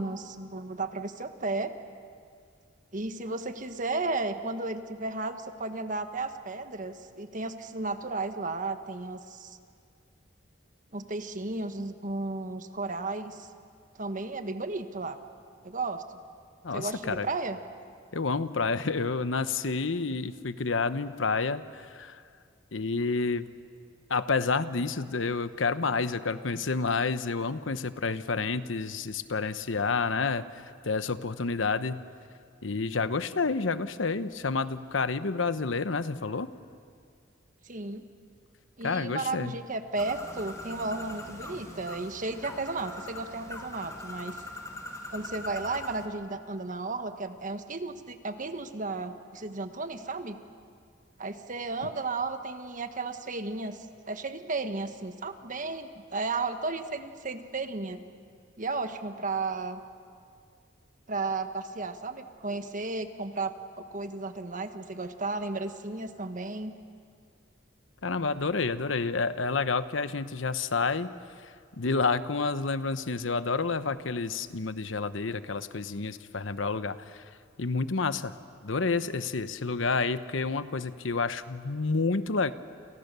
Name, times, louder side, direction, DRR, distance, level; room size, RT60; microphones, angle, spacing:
voice 1, 0.0-1.7 2.9-9.6 10.9-13.5 13.9-15.2 15.6-16.2 16.7-17.6 37.6-38.0 38.8-44.4 45.1-50.4 51.2-58.0 58.6-59.8 61.1-66.8, right 3 dB, 45° right, 8 dB, 1.5 m, -34 dB
voice 2, 16.6-17.3 18.1-22.2 22.7-23.5 24.1-32.0 32.6-36.5 38.8-39.5 68.0-71.1 71.4-77.2 77.6-78.3 78.6-82.5, left 4 dB, 90° left, 12 dB, 1.0 m, -29 dB
Bird, 40.0-46.1, left 2 dB, 20° left, 2.9 m, -42 dB
29.5 x 29.0 x 6.9 m, 2.2 s
head